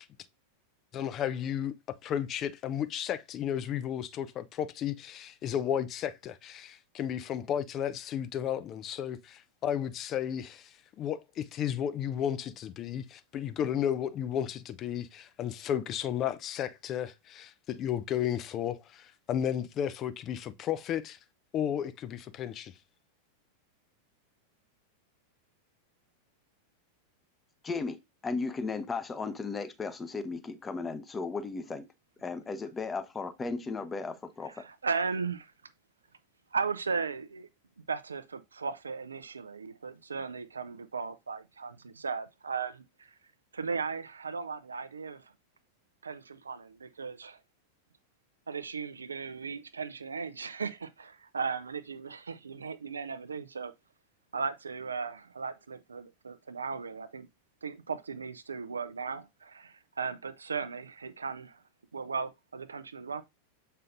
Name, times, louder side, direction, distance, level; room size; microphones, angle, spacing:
voice 1, 0.9-1.7 2.0-21.2 21.5-22.7, left 9 dB, 30° left, 0.7 m, -33 dB
voice 2, 27.6-28.0 28.2-31.9 32.2-34.5, left 4 dB, 15° left, 1.0 m, -35 dB
voice 3, 34.5-35.5 36.5-37.5 37.9-43.1 43.5-45.3 46.0-47.4 48.5-53.7 54.3-57.3 57.6-61.6 61.9-63.2, right 5 dB, 75° right, 0.7 m, -36 dB
7.7 x 5.5 x 2.6 m
figure-of-eight pair, 90°, 0 cm